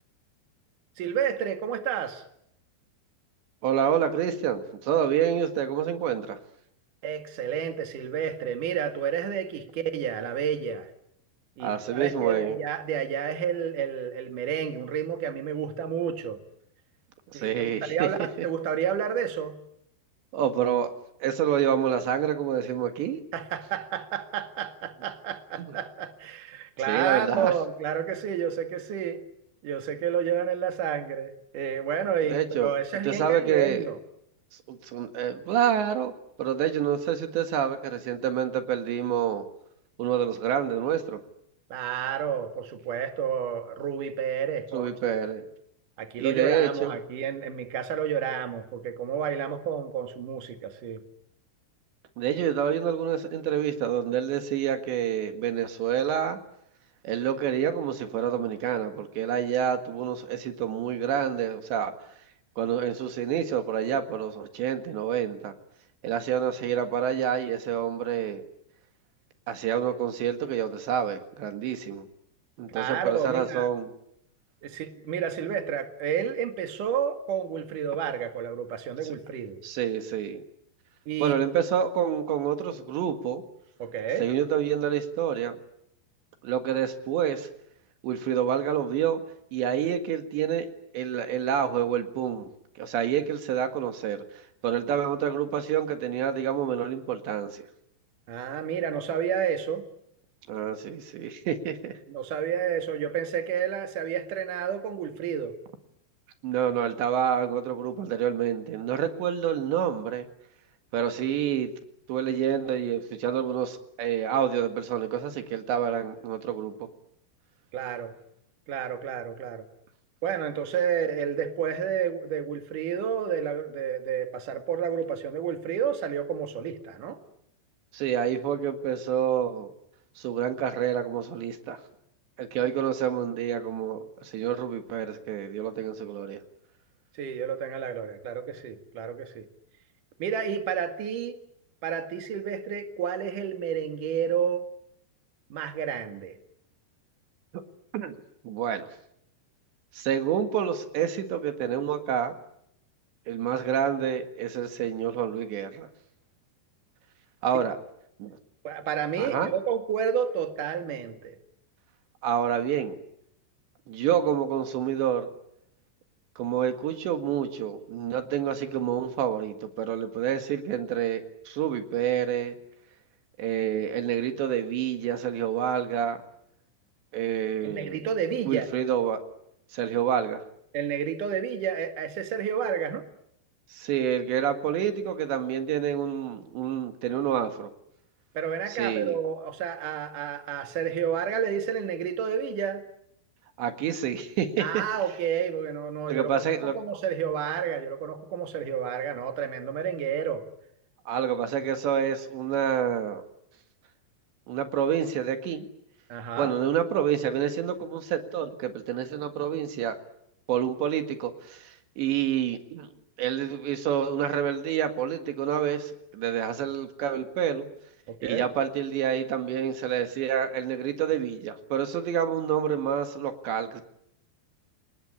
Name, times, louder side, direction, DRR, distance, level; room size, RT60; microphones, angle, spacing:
voice 1, 1.0-2.2 7.0-10.9 11.6-16.4 17.3-19.6 23.3-29.2 29.6-34.0 41.7-45.3 46.0-51.0 72.7-73.7 74.6-79.6 81.1-81.3 83.8-84.3 98.3-99.9 102.1-105.5 117.7-118.1 118.7-119.6 120.2-127.2 137.1-139.5 140.2-141.4 141.8-144.7 145.5-146.4 158.6-161.4 177.6-178.7 180.7-183.0 188.3-192.9 194.6-200.5 206.1-206.5 218.1-218.5, right 8 dB, 55° right, 6 dB, 3.2 m, -30 dB
voice 2, 3.6-6.4 11.6-12.6 17.3-18.1 18.4-18.5 20.3-20.9 21.2-23.2 25.6-25.8 26.8-27.5 32.3-32.7 33.0-33.9 34.7-36.1 36.4-39.5 40.0-41.2 44.7-45.4 46.2-46.9 52.2-56.4 57.0-61.9 62.6-65.5 66.0-68.4 69.5-72.1 72.6-73.9 79.0-79.1 79.6-80.4 81.2-83.4 84.2-85.6 86.4-87.5 88.0-89.2 89.5-90.7 90.9-92.5 92.8-97.7 100.5-102.0 106.4-110.3 110.9-111.7 112.1-116.9 127.9-129.7 130.2-131.8 132.4-136.4 147.9-148.2 148.4-148.9 149.9-152.4 153.3-155.9 157.4-157.8 158.2-158.4 159.2-159.5 162.2-163.0 163.9-165.3 166.4-172.6 173.4-176.2 177.1-178.0 178.5-179.2 179.7-180.4 183.7-187.7 188.7-189.2 193.6-194.8 196.1-196.8 201.1-203.2 204.5-205.7 206.4-210.0 210.5-212.9 213.2-217.7 218.2-223.8, right 9 dB, 85° right, 7 dB, 4.1 m, -28 dB
28.5 x 19.5 x 9.9 m, 0.77 s
omnidirectional pair, 4.9 m